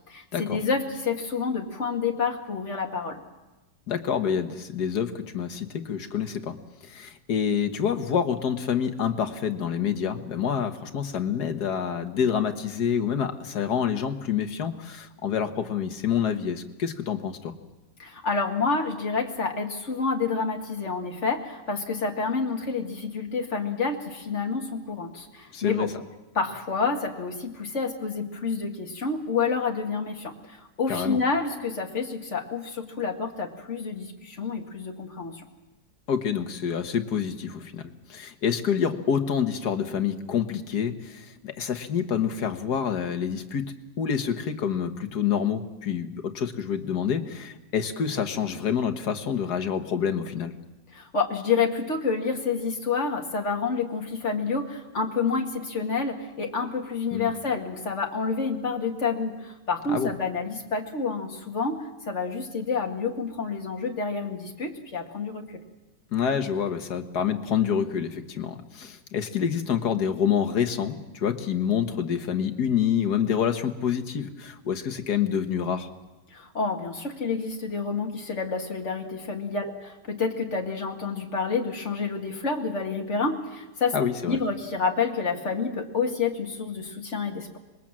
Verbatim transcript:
C'est D'accord. des œuvres qui servent souvent de point de départ pour ouvrir la parole. D'accord, bah, il y a des c'est des œuvres que tu m'as citées que je connaissais pas. Et tu vois, voir autant de familles imparfaites dans les médias, ben moi, franchement, ça m'aide à dédramatiser ou même à ça rend les gens plus méfiants envers leur propre famille. C'est mon avis. Est-ce qu'est-ce que tu en penses, toi? Alors moi, je dirais que ça aide souvent à dédramatiser, en effet, parce que ça permet de montrer les difficultés familiales qui finalement sont courantes. C'est Mais vrai bon, ça, parfois, ça peut aussi pousser à se poser plus de questions ou alors à devenir méfiant. Au carrément. final, ce que ça fait, c'est que ça ouvre surtout la porte à plus de discussions et plus de compréhension. OK, donc c'est assez positif au final. Et est-ce que lire autant d'histoires de famille compliquées, beh, ça finit par nous faire voir, heu, les disputes ou les secrets comme plutôt normaux? Puis autre chose que je voulais te demander, est-ce que ça change vraiment notre façon de réagir aux problèmes au final? Bon, je dirais plutôt que lire ces histoires, ça va rendre les conflits familiaux un peu moins exceptionnels et un peu plus Mmh. universels. Donc ça va enlever une part de tabou. Par contre, Ah ça bon? banalise pas tout, hein. Souvent, ça va juste aider à mieux comprendre les enjeux derrière une dispute, puis à prendre du recul. Ouais, je vois, bah, ça te permet de prendre du recul, effectivement, ouais. Est-ce qu'il existe encore des romans récents, tu vois, qui montrent des familles unies ou même des relations positives? Ou est-ce que c'est quand même devenu rare? Oh, bien sûr qu'il existe des romans qui célèbrent la solidarité familiale. Peut-être que tu as déjà entendu parler de Changer l'eau des fleurs de Valérie Perrin. Ça, c'est Ah oui, c'est un vrai. livre qui rappelle que la famille peut aussi être une source de soutien et d'espoir.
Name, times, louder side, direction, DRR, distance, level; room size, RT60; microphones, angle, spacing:
voice 1, 0.1-3.2 18.0-25.9 26.3-35.4 50.9-65.6 76.3-83.9 84.3-87.6, left 4 dB, 40° left, 2 dB, 2.4 m, -29 dB
voice 2, 3.9-6.6 6.8-17.5 25.5-25.9 30.9-31.2 36.1-37.8 38.1-50.5 57.1-57.3 59.9-60.1 66.1-75.9 83.9-84.4, left 8 dB, 65° left, 7 dB, 1.8 m, -27 dB
25.5 x 21.0 x 7.5 m, 1.1 s
omnidirectional pair, 1.9 m